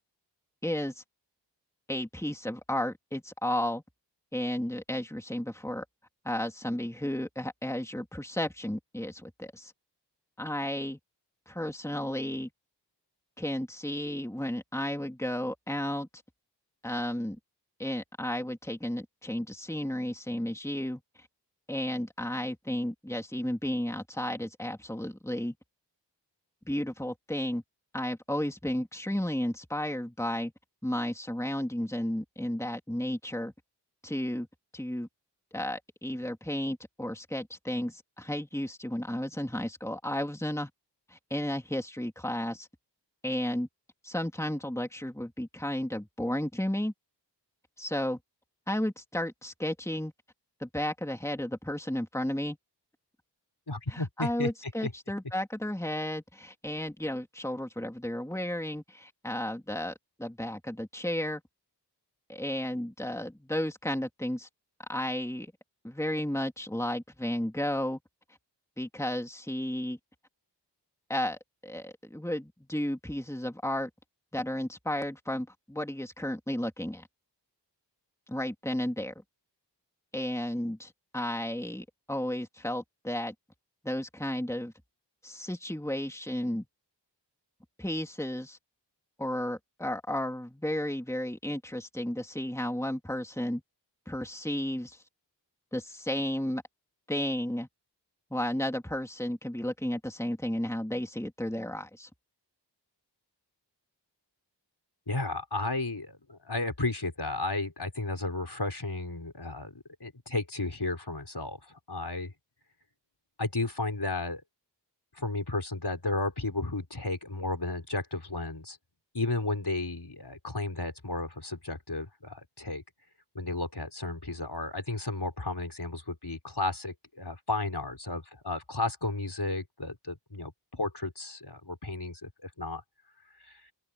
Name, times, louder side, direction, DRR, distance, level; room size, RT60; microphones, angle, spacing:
voice 1, 0.6-1.0 1.9-3.8 4.3-5.8 6.2-9.7 10.4-11.0 11.5-12.5 13.4-16.1 16.8-17.4 17.8-21.0 21.7-25.5 26.6-27.6 27.9-30.5 30.8-33.5 34.0-34.5 34.7-35.1 35.5-40.7 41.1-42.7 43.2-43.7 44.0-46.9 47.8-48.2 48.7-50.1 50.6-52.6 53.9-59.9 60.2-61.4 62.3-64.5 64.9-65.5 65.8-68.0 68.8-70.0 71.1-73.9 74.3-77.1 78.3-79.1 80.1-83.3 83.8-84.7 85.2-86.7 87.8-88.6 89.2-93.6 94.1-95.0 95.7-96.6 97.1-97.7 98.3-102.1, left 1 dB, 5° left, 2.8 m, -33 dB
voice 2, 53.7-54.5 54.8-54.9 105.1-109.7 110.0-112.3 113.4-114.4 115.2-118.8 119.1-122.8 123.3-132.8 133.4-133.5, left 2 dB, 65° left, 4.8 m, -33 dB
open air
wide cardioid pair, 40°, 43 cm